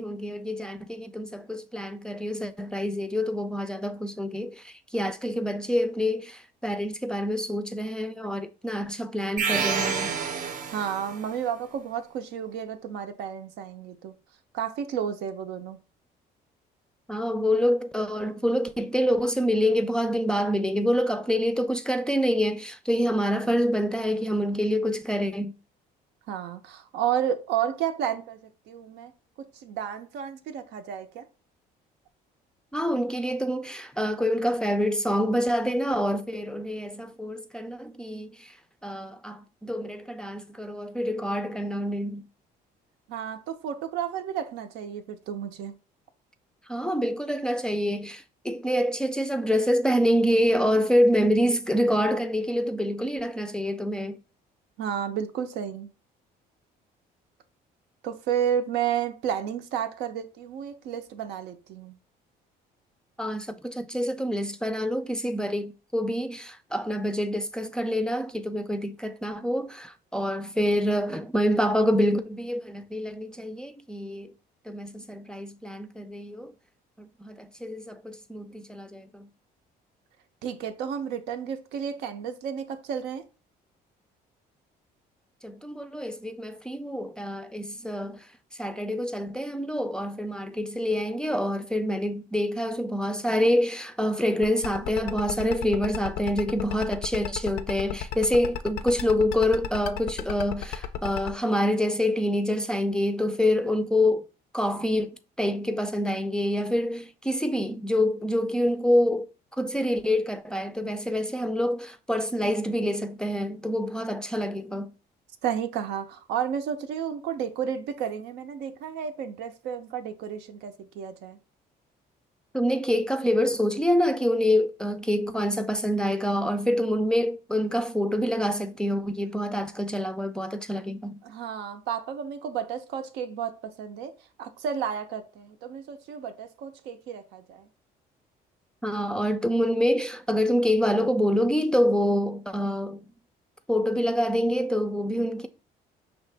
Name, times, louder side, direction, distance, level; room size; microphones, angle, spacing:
voice 1, 0.0-10.1 17.1-25.5 32.7-38.5 38.8-42.2 46.7-54.2 63.2-74.3 74.7-76.5 77.0-79.3 85.4-88.3 88.6-104.2 104.5-109.3 109.6-114.9 122.5-131.2 138.8-143.1 143.7-145.5, equal, 5° left, 0.4 m, -26 dB
sound 1, 9.4-11.3, right 6 dB, 50° right, 0.6 m, -28 dB
voice 2, 10.7-14.1 14.5-15.8 26.3-28.4 28.7-29.1 29.4-31.2 43.1-45.8 54.8-55.9 58.0-62.0 80.4-83.2 115.4-121.4 131.2-134.1 134.4-137.7, right 8 dB, 85° right, 0.7 m, -32 dB
sound 2, 94.4-101.3, left 11 dB, 80° left, 0.5 m, -32 dB
5.4 x 2.9 x 3.3 m
cardioid pair, 110°, 17 cm